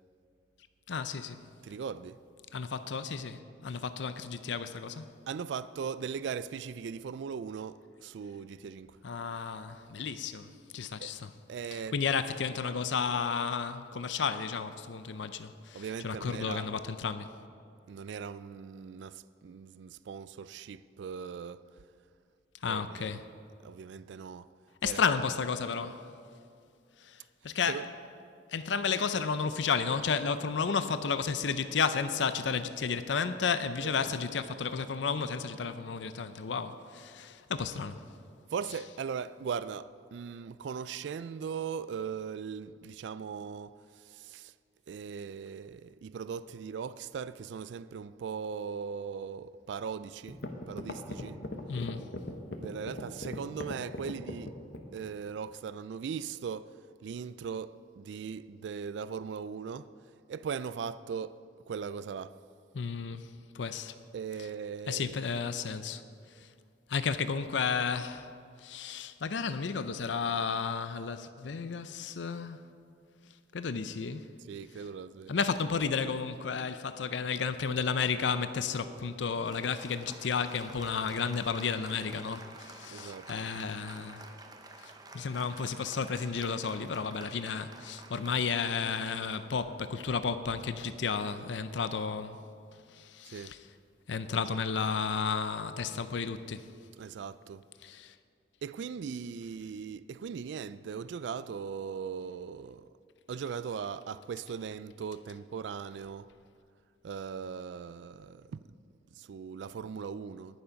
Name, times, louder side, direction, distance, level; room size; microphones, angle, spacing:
voice 1, 0.9-1.4 2.5-5.1 9.0-11.3 11.7-17.3 22.6-23.2 24.8-26.1 27.0-27.2 27.4-27.8 28.5-38.0 51.7-52.0 62.7-63.3 63.5-63.9 64.9-66.0 66.9-68.3 68.6-72.6 73.5-74.3 75.3-84.3 84.8-92.4 92.9-93.6 94.1-96.7 97.8-98.1, left 5 dB, 80° left, 0.5 m, -32 dB
voice 2, 1.6-2.2 3.7-3.8 5.3-9.0 11.0-11.1 11.5-11.9 15.7-16.7 17.9-21.6 22.7-23.2 23.6-24.5 24.8-25.0 27.7-27.8 33.8-34.1 38.5-44.5 44.9-50.4 50.7-51.4 52.6-54.6 54.9-56.7 57.0-59.9 60.3-61.4 61.7-62.4 64.1-65.2 74.4-75.4 82.9-83.5 93.3-93.5 97.0-97.6 98.6-102.9 103.3-106.3 107.0-108.6 109.1-110.6, right 6 dB, 75° right, 0.3 m, -39 dB
sound 1, 49.8-49.9 50.3-54.9, left 2 dB, 65° left, 1.1 m, -39 dB
Applause, 78.8-90.7, right 3 dB, 20° right, 0.7 m, -51 dB
18.5 x 7.1 x 5.2 m
head